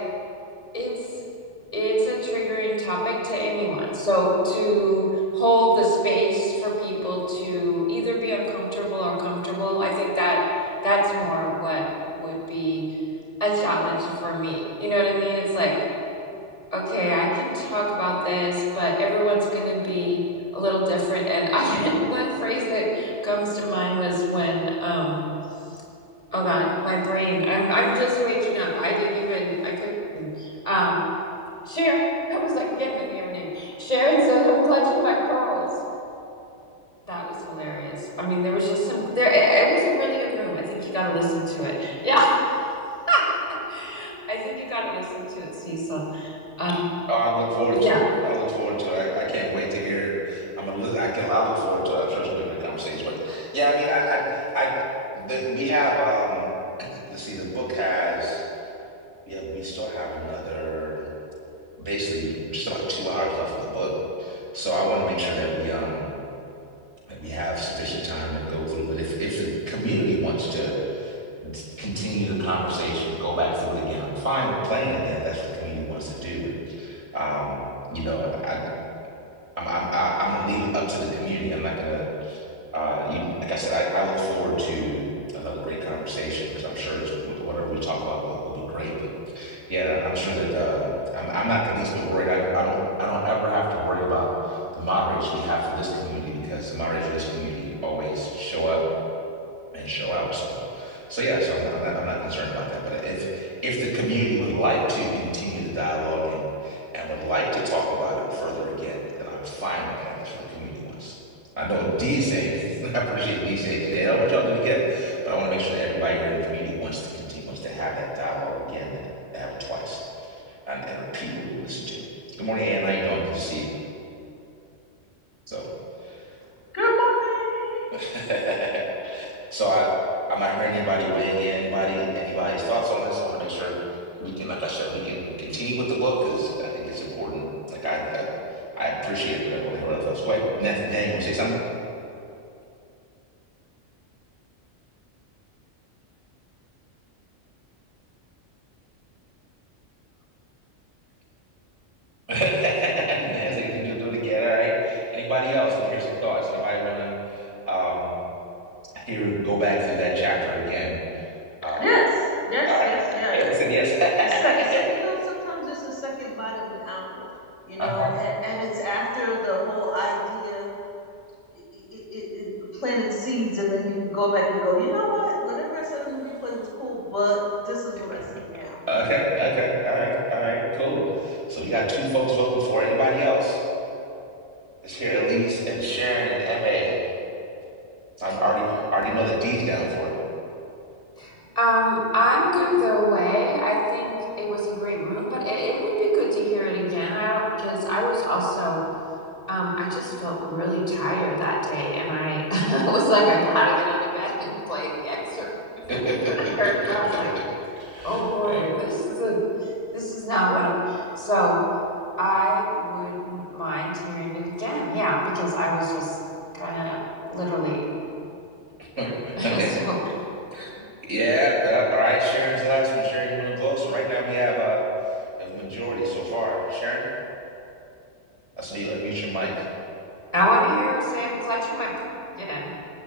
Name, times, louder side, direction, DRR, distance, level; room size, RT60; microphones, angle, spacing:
voice 1, 1.7-11.8 12.1-12.8 13.4-15.7 16.7-20.2 20.5-25.2 26.3-31.0 31.6-32.0 32.3-35.7 37.1-42.6 43.1-43.2 43.7-47.0 47.7-48.0 191.2-198.8 199.5-205.5 205.9-207.3 208.0-209.4 209.7-211.6 212.2-216.1 216.5-217.0 217.3-217.9 219.0-220.0 230.3-231.9 232.4-232.7, equal, 30° left, -2 dB, 6.2 m, -24 dB
voice 2, 47.1-54.7 55.1-56.5 56.8-58.4 59.3-61.1 61.8-63.9 64.2-66.1 67.1-71.2 71.4-77.6 77.9-78.6 79.6-82.4 82.7-98.8 99.7-111.2 111.6-119.0 119.3-120.4 120.7-122.0 122.3-123.7 125.5-125.7 126.0-126.1 127.9-129.9 130.3-133.8 134.2-138.3 138.5-141.6 152.3-158.1 158.9-161.3 161.6-161.8 162.7-162.9 163.3-164.8 167.8-168.1 178.1-178.2 178.9-183.6 184.8-187.0 188.2-190.2 205.9-207.2 207.8-208.2 208.5-208.7 219.0-219.7 221.1-227.0 228.6-229.7, right 1 dB, 60° right, -3 dB, 7.0 m, -26 dB
voice 3, 126.7-128.0 161.7-163.4 164.4-167.3 167.7-170.7 171.5-177.4 177.6-178.8, equal, 75° left, -2 dB, 6.3 m, -26 dB
26.5 x 14.0 x 9.8 m, 2.7 s
omnidirectional pair, 1.3 m